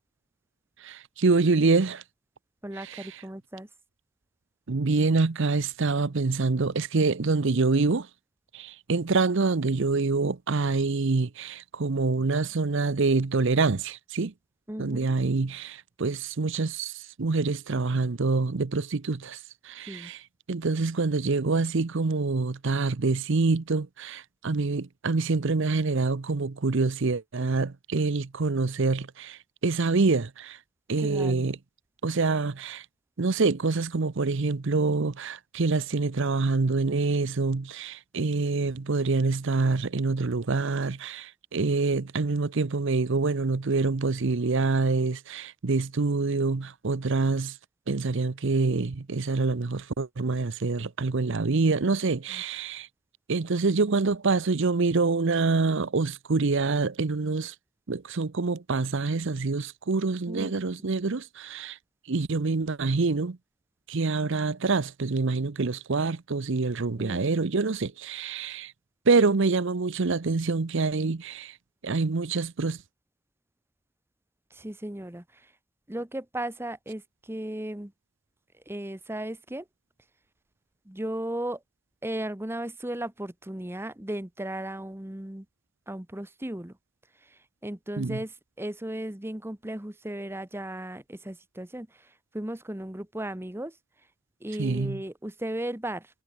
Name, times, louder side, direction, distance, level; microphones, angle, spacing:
voice 1, 0.8-2.0 2.7-3.2 4.7-8.1 8.5-14.3 14.8-19.4 19.6-20.2 20.5-30.6 30.9-31.6 32.0-32.9 33.2-47.6 47.9-52.9 53.3-57.5 57.9-61.8 62.1-63.4 63.9-68.7 69.1-71.6 71.8-72.8 88.0-88.2 94.6-95.0, right 3 dB, 55° right, 0.7 m, -26 dB
voice 2, 2.6-3.7 12.2-12.5 14.7-15.1 19.9-20.1 31.0-31.6 52.3-52.4 60.3-60.5 67.0-67.3 74.5-75.2 75.9-77.9 78.7-79.6 80.9-81.6 82.0-85.4 85.9-86.7 87.6-91.9 92.3-93.7 94.4-96.1, right 1 dB, 10° right, 1.0 m, -36 dB
head